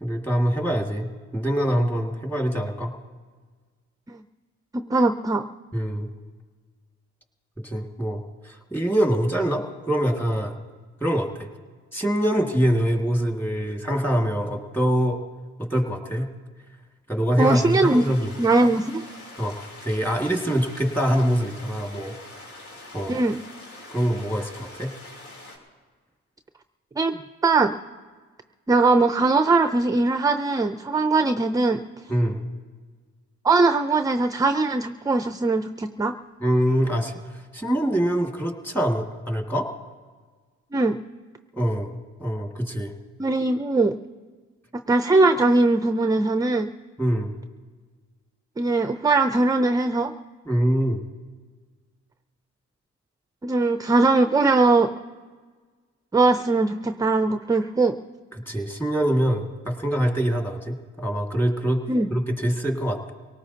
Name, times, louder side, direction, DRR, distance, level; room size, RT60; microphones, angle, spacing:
voice 1, 0.0-1.1 1.3-2.9 5.7-6.1 7.6-10.6 11.0-11.5 11.9-15.2 15.6-16.3 17.1-18.3 19.4-22.5 22.9-23.1 23.9-24.9 32.1-32.5 36.4-39.7 41.6-42.9 47.0-47.3 50.5-51.0 58.3-61.8 62.1-63.1, equal, 5° left, 1 dB, 2.1 m, -24 dB
voice 2, 4.7-5.5 17.4-18.1 18.4-19.0 23.1-23.4 27.0-27.8 28.7-31.8 33.4-36.2 40.7-41.0 43.2-44.0 44.9-46.7 48.6-50.1 53.4-54.9 56.1-57.9 61.9-62.1, right 3 dB, 10° right, 9 dB, 0.4 m, -20 dB
sound 1, 17.4-25.6, left 2 dB, 80° left, 3.9 m, -44 dB
25.0 x 18.5 x 2.8 m, 1.5 s
cardioid pair, 90°, 30 cm